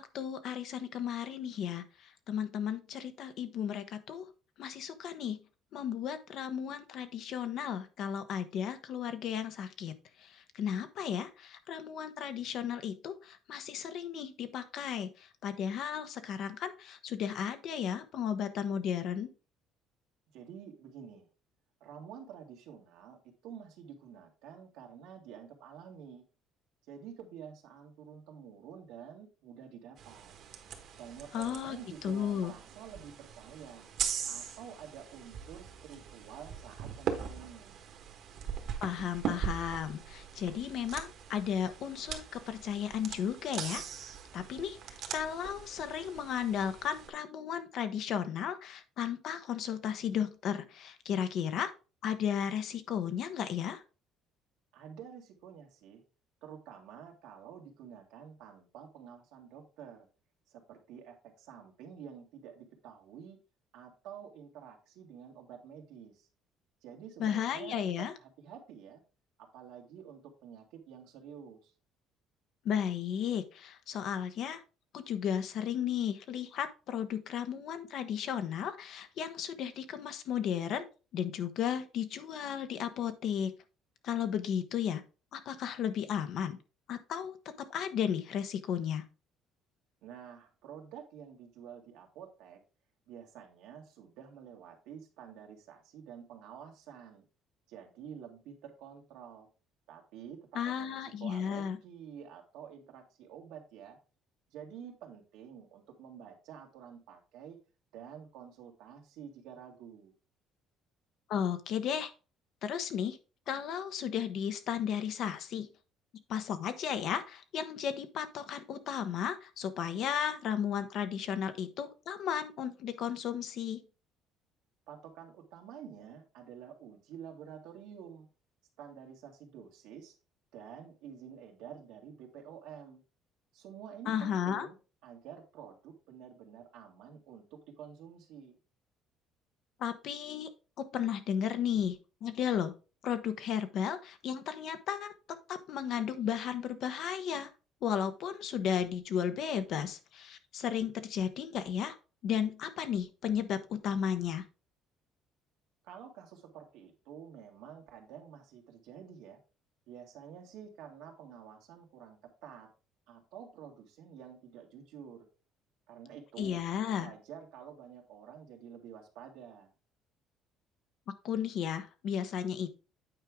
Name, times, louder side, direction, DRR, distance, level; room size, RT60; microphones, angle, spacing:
voice 1, 0.0-4.3 4.6-5.4 5.7-9.9 10.2-19.3 31.3-31.8 32.0-32.5 38.8-43.8 44.3-51.7 52.0-53.8 67.2-68.1 72.6-74.6 74.9-80.9 81.1-83.5 84.0-85.0 85.3-86.6 86.9-89.1 100.5-101.8 111.3-112.1 112.6-113.2 113.5-115.7 116.3-123.8 134.1-134.7 139.8-140.5 140.8-142.7 143.0-147.5 147.8-151.9 152.2-154.4 166.4-167.1 171.2-172.7, left 8 dB, 60° left, 10 dB, 0.9 m, -34 dB
voice 2, 20.3-21.3 21.8-26.2 26.9-30.3 31.0-33.9 34.3-37.9 54.7-56.0 56.4-60.1 60.5-63.4 63.7-66.3 66.8-69.0 69.4-71.7 90.0-92.6 93.1-97.2 97.7-99.5 99.9-104.0 104.5-107.6 107.9-110.1 124.9-128.3 128.8-130.2 130.5-133.0 133.5-134.8 135.0-138.6 155.8-159.4 159.9-162.7 163.1-165.3 165.9-166.6 166.9-169.7, right 8 dB, 85° right, 2 dB, 1.9 m, -49 dB
sound 1, 30.0-47.1, right 8 dB, 60° right, 1.4 m, -41 dB
8.9 x 4.7 x 3.6 m, 0.33 s
cardioid pair, 130°, 0 cm